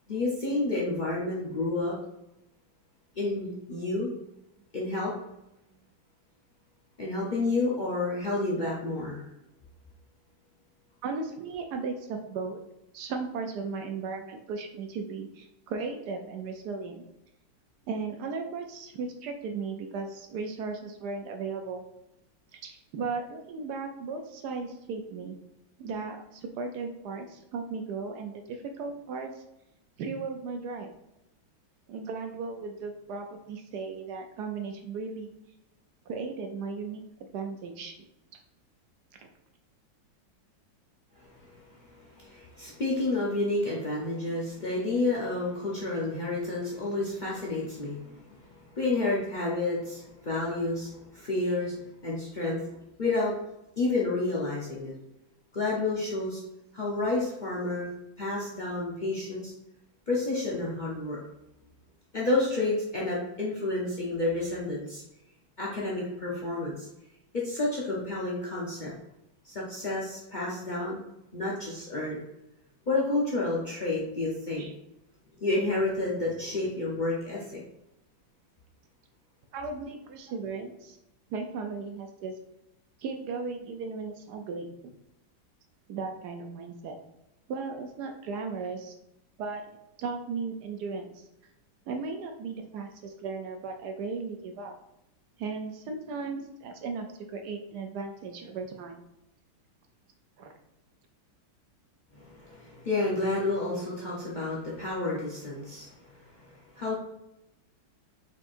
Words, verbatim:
Do you think the environment grew up in you, in help, in helping you, or held you back more? Honestly, a mix of both. Some parts of my environment pushed me to be creative and resilient, and other parts restricted me because resources weren't available. But looking back, both sides shaped me. The supportive parts helped me grow, and the difficult parts fueled my drive. Gladwell would look probably say that combination really created my unique advantage. Speaking of unique advantages, the idea of cultural inheritance always fascinates me. We inherit habits, values, fears, and strength without even realizing it. Gladwell shows how rice farmer passed down patience, precision, and hard work. And those traits end up influencing their descendants' academic performance. It's such a compelling concept. Success passed down, not just earned. What a cultural trait do you think you inherited that shaped your work ethic? Probably perseverance. My family has this keep going even when it's ugly, that kind of mindset. Well, it's not glamorous, but it taught me endurance. I might not be the fastest learner, but I rarely give up. And sometimes that's enough to create an advantage over time. Yeah, Gladwell also talks about the power distance. How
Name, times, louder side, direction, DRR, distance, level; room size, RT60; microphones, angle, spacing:
voice 1, 0.1-1.9 3.1-4.1 4.7-5.1 7.0-9.2 41.2-51.8 52.0-52.7 53.0-53.3 53.8-55.0 55.5-56.4 56.7-57.9 58.2-59.5 60.1-61.2 62.1-65.0 65.6-66.9 67.3-68.9 69.4-71.0 71.3-72.2 72.9-74.7 75.4-77.6 102.1-106.9, left 2 dB, 75° left, -6 dB, 0.4 m, -30 dB
voice 2, 11.0-12.6 12.9-17.0 17.9-21.8 22.5-25.3 25.8-29.4 30.0-30.9 31.9-35.3 36.1-37.0 37.3-37.9 74.6-74.7 79.5-81.0 81.3-82.4 83.0-84.9 85.9-87.0 87.5-88.9 89.4-89.6 90.0-91.3 91.9-94.7 95.4-97.1 97.3-99.0 100.4-100.5, right 4 dB, 70° right, 4 dB, 1.0 m, -36 dB
4.6 x 4.3 x 2.6 m, 0.88 s
omnidirectional pair, 2.2 m